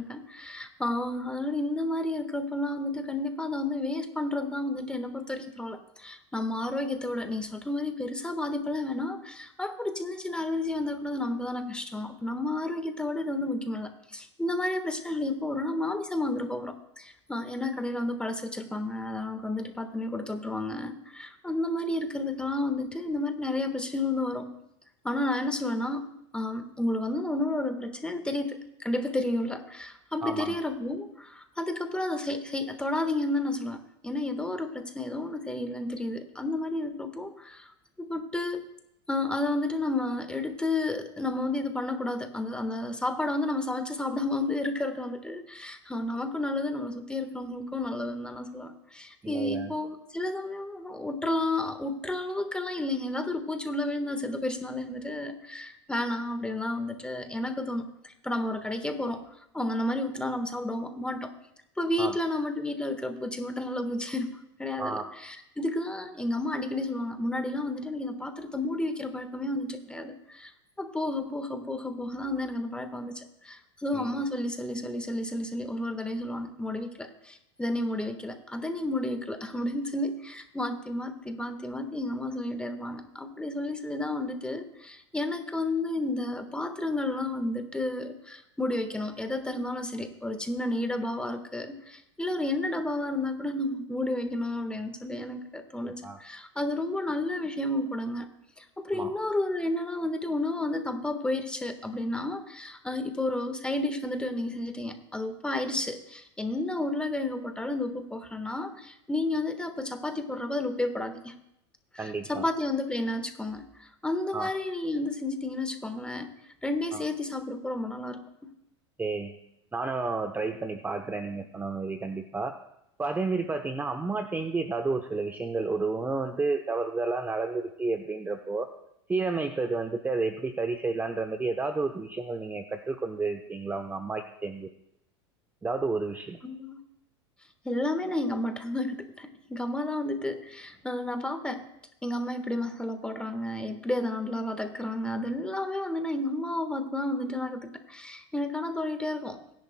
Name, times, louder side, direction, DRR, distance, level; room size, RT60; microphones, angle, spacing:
voice 1, 0.0-24.5 25.0-26.0 26.3-37.7 38.0-38.6 39.1-59.2 59.5-61.3 61.8-64.3 64.6-70.5 70.8-98.3 98.6-111.3 111.9-116.3 116.6-118.2 136.4-136.8 137.6-141.6 142.0-149.4, left 2 dB, 5° left, 7 dB, 1.5 m, -31 dB
voice 2, 30.2-30.5 49.2-49.7 62.0-62.1 64.8-65.0 73.9-74.1 95.8-96.2 98.9-99.1 112.0-112.4 114.3-114.5 116.9-117.0 119.0-119.4 119.7-122.5 123.0-128.7 129.1-134.7 135.6-136.4, right 3 dB, 15° right, 7 dB, 0.8 m, -31 dB
20.0 x 10.5 x 2.3 m, 0.81 s
hypercardioid pair, 90°, 15 cm